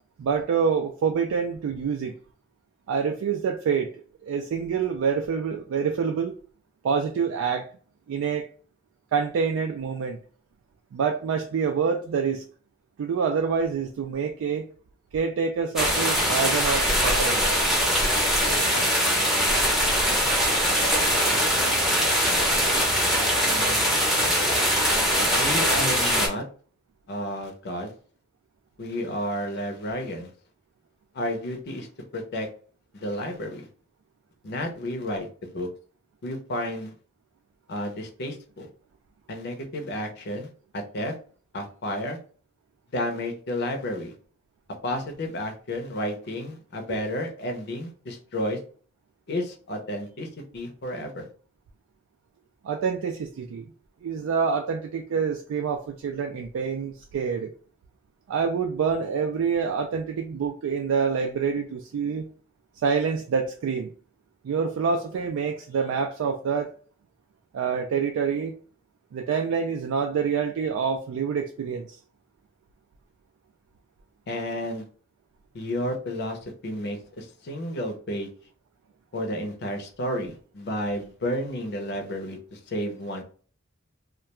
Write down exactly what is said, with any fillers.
but uh, forbidden to use it. I refuse that fate. A single verifiable, verifiable positive act in a contained moment, but must be worth the risk. To do otherwise is to make a caretaker suffer rather than suffer. We are not uh, God, we are librarians. Our duty is to protect the library, not rewrite the books we find uh, distasteful. A negative action, a theft, a fire, damage the library. A positive action, writing a better ending, destroys its authenticity forever. Authenticity is the authentic uh, scream of children in pain, scared. I would burn every authentic book in the library to see silence that scream. Your philosophy makes the maps of the uh, territory. The timeline is not the reality of lived experience. And your philosophy makes a single page for the entire story by burning the library to save one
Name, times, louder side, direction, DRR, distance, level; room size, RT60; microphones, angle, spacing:
voice 1, 0.2-2.2 2.9-6.3 6.8-7.7 8.1-8.5 9.1-10.2 10.9-12.4 13.0-14.7 15.1-17.4 46.9-47.0 52.6-53.7 54.0-57.5 58.3-62.3 62.8-63.9 64.4-66.7 67.5-68.5 69.1-72.0, right 6 dB, 90° right, 5 dB, 0.3 m, -26 dB
sound 1, 15.8-26.3, equal, ahead, 0.5 m, -22 dB
voice 2, 23.5-24.0 25.4-26.4 27.1-27.9 28.8-30.3 31.1-31.9 32.1-32.5 32.9-33.7 34.4-35.7 36.2-36.9 37.7-38.7 39.3-41.1 41.5-42.2 42.9-44.1 44.8-48.6 49.3-50.3 50.5-51.3 74.3-74.9 75.5-78.3 79.1-83.2, left 1 dB, 55° left, 4 dB, 0.5 m, -31 dB
2.3 x 2.1 x 2.8 m, 0.42 s
head